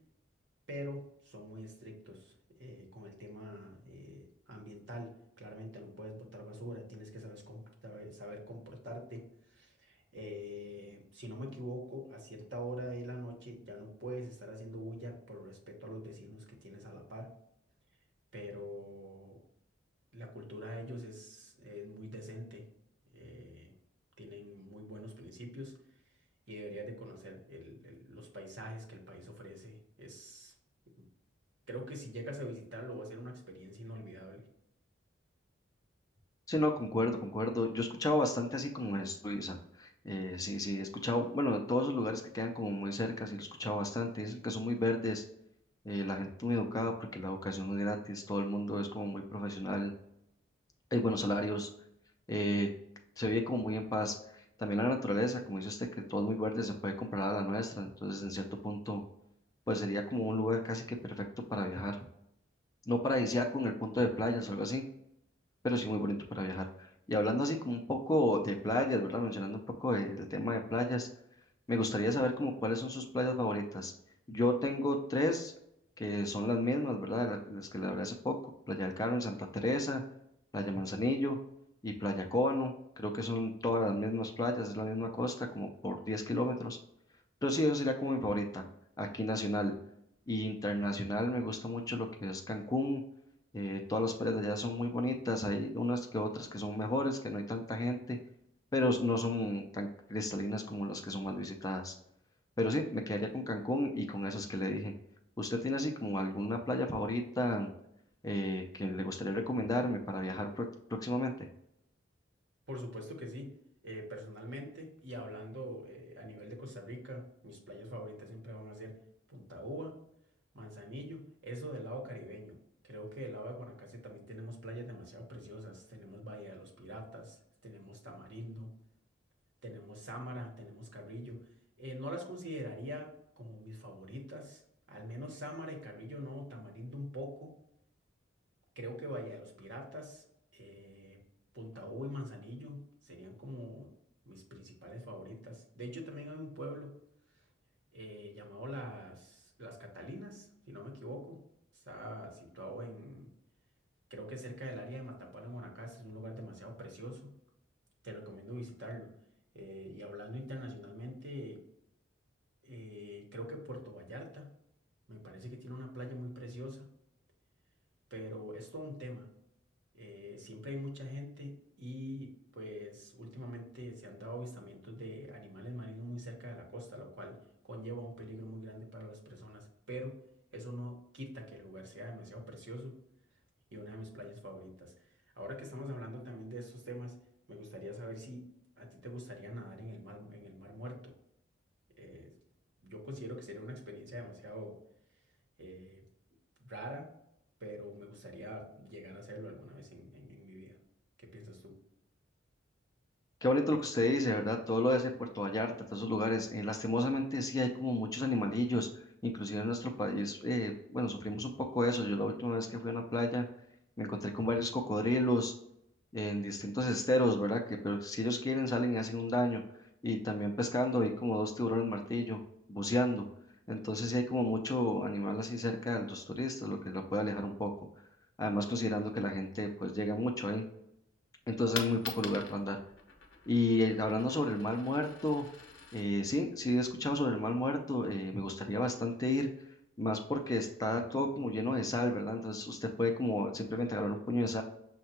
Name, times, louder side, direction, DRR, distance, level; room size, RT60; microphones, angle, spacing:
voice 1, 0.7-2.3 2.6-5.1 5.4-9.2 9.5-17.3 18.3-19.4 20.1-22.6 23.1-23.7 24.2-25.7 26.5-30.5 31.0-31.1 31.7-34.4 112.7-113.5 113.8-118.9 119.3-119.9 120.5-122.6 122.8-128.7 129.6-131.4 131.8-134.6 134.9-137.5 138.8-140.2 140.5-141.2 141.5-143.9 144.2-146.9 147.9-151.4 151.8-153.3 154.1-157.3 158.0-159.1 159.5-161.6 162.6-164.5 165.1-166.9 168.1-169.3 169.9-171.5 171.8-177.4 177.6-180.1 180.5-182.9 183.7-184.9 185.4-187.1 187.5-188.4 188.8-191.1 192.0-192.3 192.8-194.8 195.6-196.0 196.6-197.1 197.6-200.7 201.2-201.7, equal, 65° right, 2 dB, 1.1 m, -44 dB
voice 2, 36.5-45.2 45.8-49.9 50.9-51.7 52.3-52.7 53.2-59.0 59.7-61.2 61.5-62.0 62.9-64.8 65.6-71.1 71.7-73.9 74.3-75.5 76.0-80.0 80.5-81.4 81.8-86.8 87.4-88.6 89.0-89.7 90.3-93.0 93.5-98.2 98.7-101.9 102.6-104.9 105.4-107.7 108.2-111.5 203.4-208.9 209.2-213.5 214.0-215.5 216.1-219.6 220.0-222.4 222.7-223.3 223.7-227.9 228.4-230.6 231.5-232.8 233.5-235.5 235.9-239.5 240.0-244.6, left 1 dB, 20° left, 4 dB, 0.4 m, -32 dB
Coin (dropping), 231.4-237.4, left 5 dB, 75° left, 0.7 m, -46 dB
6.4 x 2.2 x 2.8 m, 0.77 s
head